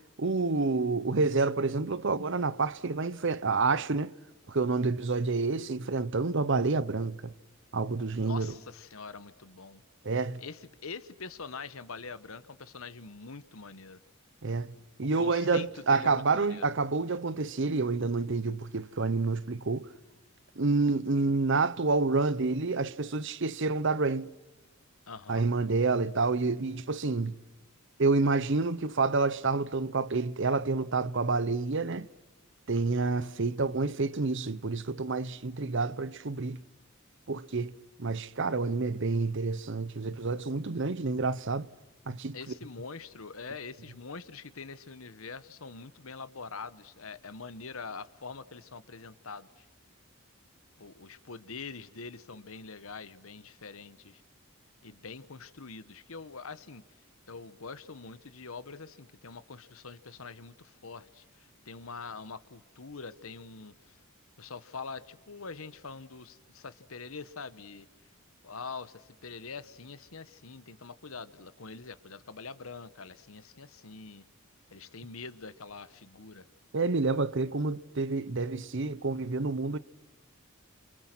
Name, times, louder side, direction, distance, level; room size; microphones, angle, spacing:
voice 1, 0.2-4.1 4.5-7.3 7.7-8.5 10.0-10.4 14.4-19.9 20.6-24.3 25.3-27.3 28.0-32.1 32.7-36.6 37.3-37.7 38.0-41.7 42.1-42.4 76.7-79.8, right 3 dB, 60° right, 0.8 m, -28 dB
voice 2, 8.2-9.8 10.4-14.0 15.2-16.7 25.1-25.5 42.3-49.6 50.8-54.2 54.8-56.8 57.3-63.9 64.4-67.9 68.4-74.2 74.7-76.5, left 4 dB, 75° left, 1.1 m, -44 dB
28.5 x 28.5 x 6.1 m
head